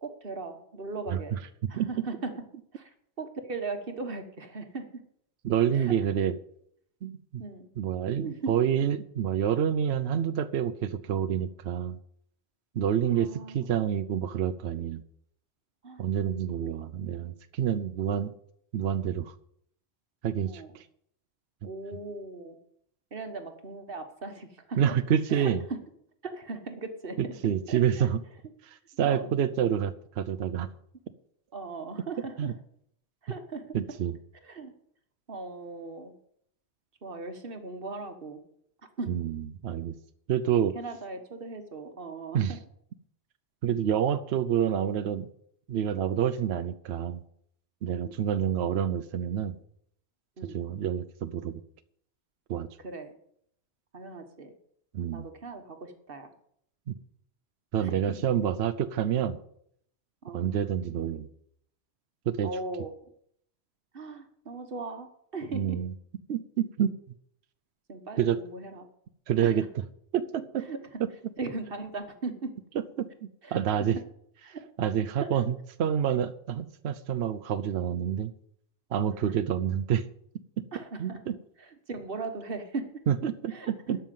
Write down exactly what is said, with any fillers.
꼭 되라. 놀러 가게. 꼭 되길 내가 기도할게. 널님이 그래, 응, 뭐야, 일- 거의, 일- 뭐, 여름이 한 한두 달 빼고 계속 겨울이니까, 널린 게 스키장이고, 뭐, 그럴 거 아니야. 언제든지 놀러 와. 내가 스키는 무한, 무한대로 하게 어, 해줄게. 오. 이랬는데 막 동네 앞산인가? 그치, 그치? 그치. 집에서 쌀 어, 포대자루 가, 가져다가, 어, 그치. 어, 좋아. 열심히 공부하라고. 음, 알겠어. 그래도, 캐나다에 초대해줘. 어, 그래도 영어 쪽은 아무래도 네가 나보다 훨씬 나니까, 내가 음, 중간중간 어려운 거 있으면은 음, 자주 연락해서 물어볼게. 도와줘. 그래. 당연하지. 음. 나도 캐나다 가고 싶다, 야. 그래서 내가 시험 봐서 합격하면 어, 언제든지 놀러 초대해줄게. 오, 너무 좋아. 음, 지금 빨리 그저, 공부해라. 그래야겠다. 지금 당장. 아, 나 아직, 아직 학원 수강만, 아, 수강 시점하고 가보진 않았는데, 아무 교재도 없는데, 지금 뭐라도 해.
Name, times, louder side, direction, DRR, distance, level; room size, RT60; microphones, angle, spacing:
voice 1, 0.0-1.4 1.7-2.3 2.7-5.0 5.7-6.0 7.4-7.7 8.2-8.5 13.0-13.7 15.8-16.1 16.6-16.7 20.4-20.7 21.6-22.6 23.1-24.8 25.3-25.8 26.2-28.1 29.0-29.3 31.5-32.5 33.2-33.8 34.4-34.7 35.3-36.1 37.0-38.4 39.0-39.1 40.7-42.6 47.9-48.2 50.4-50.6 52.8-53.1 53.9-54.5 55.1-56.3 57.8-58.2 60.2-60.5 62.4-62.9 63.9-65.8 67.9-68.9 69.4-69.5 70.6-70.9 71.4-72.5 73.4-73.9 74.4-74.6 75.2-75.4 79.2-79.3 80.7-81.2 81.6-82.9 83.5-84.0, right 3 dB, 60° right, 7 dB, 1.6 m, -38 dB
voice 2, 5.4-6.3 7.0-7.4 7.8-12.0 12.7-15.0 16.0-18.3 18.7-19.3 20.2-20.8 24.8-25.6 27.4-28.2 29.0-30.7 32.4-32.5 33.7-34.1 39.1-39.9 40.3-40.8 42.3-42.5 43.6-45.3 45.7-47.2 47.8-49.5 50.5-51.6 52.5-52.7 54.9-55.3 56.9-57.0 57.7-59.4 60.3-61.3 62.3-62.5 65.5-65.9 66.3-66.9 68.2-68.4 69.3-69.6 70.1-70.7 71.0-71.1 73.0-74.0 74.8-78.3 78.9-80.0 81.0-81.3 83.1-84.0, right 9 dB, 75° right, 11 dB, 0.9 m, -28 dB
13.0 x 5.7 x 9.2 m, 0.69 s
omnidirectional pair, 1.1 m